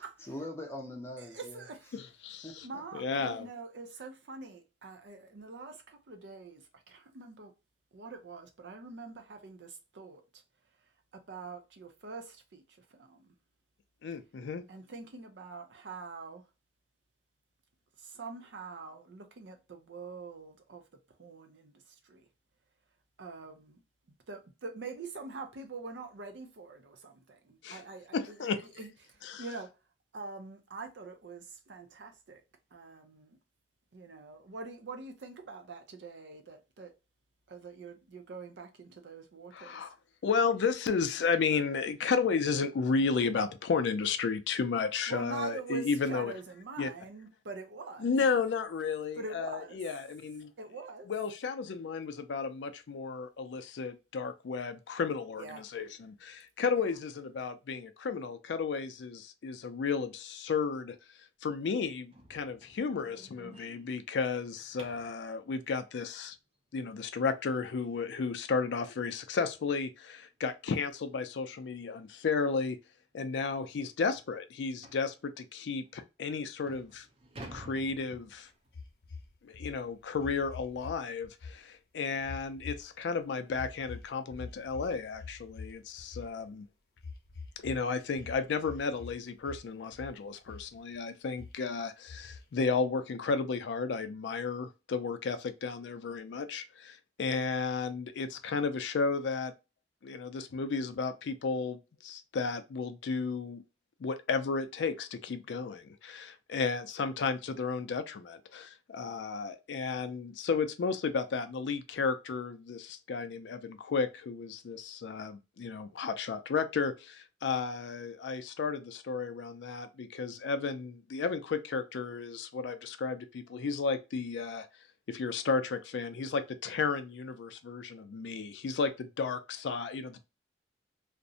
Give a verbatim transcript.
It's a little bit on the nose, yeah. Mark, yeah. you know, it's so funny. Uh, in the last couple of days, I can't remember what it was, but I remember having this thought about your first feature film mm-hmm. and thinking about how somehow looking at the world of the porn industry, um, that, that maybe somehow people were not ready for it or something. I, I, I you know, um, I thought it was fantastic. Um, you know, what do you, what do you think about that today? That that uh, that you're you're going back into those waters. Well, this is, I mean, Cutaways isn't really about the porn industry too much, well, uh, even though it, in mine, yeah. but it was. No, not really. But it uh, was. Yeah, I mean, it was. Well, Shadows in Mind was about a much more illicit, dark web criminal organization. Yeah. Cutaways isn't about being a criminal. Cutaways is is a real absurd, for me, kind of humorous movie because uh, we've got this. You know, this director who who started off very successfully, got canceled by social media unfairly, and now he's desperate. He's desperate to keep any sort of creative, you know, career alive. And it's kind of my backhanded compliment to L A, actually. It's, um, you know, I think I've never met a lazy person in Los Angeles personally. I think uh, they all work incredibly hard. I admire the work ethic down there very much. And it's kind of a show that, you know, this movie is about people that will do whatever it takes to keep going, and sometimes to their own detriment. Uh, and so it's mostly about that. And the lead character, this guy named Evan Quick, who was this, uh, you know, hotshot director, uh, I started the story around that because Evan, the Evan Quick character is what I've described to people. He's like the, uh, if you're a Star Trek fan, he's like the Terran universe version of me. He's like the dark side, you know, the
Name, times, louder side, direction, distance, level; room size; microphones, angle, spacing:
voice 1, 0.2-1.7 1.9-2.0 2.4-2.8, left 1 dB, 15° left, 0.5 m, -43 dB
voice 2, 1.3-1.9 2.6-7.5 7.9-10.2 11.1-12.6 12.9-13.3 14.7-16.4 18.0-20.8 21.2-21.7 22.1-22.2 23.2-23.8 24.3-28.5 28.8-28.9 29.4-29.7 30.1-32.4 32.7-33.4 33.9-36.9 37.5-39.8 45.1-48.0 49.2-49.8 50.6-51.1 55.4-55.6, right 4 dB, 85° right, 0.5 m, -44 dB
voice 3, 1.9-2.7 2.9-3.5 14.0-14.6 27.6-27.9 28.1-28.7 29.2-29.5 39.5-40.0 40.2-46.3 46.8-46.9 48.0-50.5 51.1-61.0 61.4-66.4 66.7-72.8 73.1-77.1 77.5-78.5 79.4-86.7 87.6-99.5 100.0-103.6 104.0-124.7 125.1-130.2, left 5 dB, 85° left, 0.4 m, -33 dB
sound 1, 62.1-65.2 68.0-68.1 68.6-68.8 69.1-69.2 69.7-69.8 70.9-71.1 71.5-71.6 72.3-72.4 72.7-72.8 73.3-73.4 74.8-75.1 75.9-76.0 76.4-78.7, right 1 dB, 35° right, 0.5 m, -51 dB
sound 2, 78.7-81.0 81.2-81.6 82.2-83.1 83.5-86.4 87.0-87.8 88.1-89.2 89.4-90.1 90.4-91.0 91.4-91.5 92.1-92.7, left 4 dB, 60° left, 0.7 m, -45 dB
2.5 x 2.0 x 2.6 m
head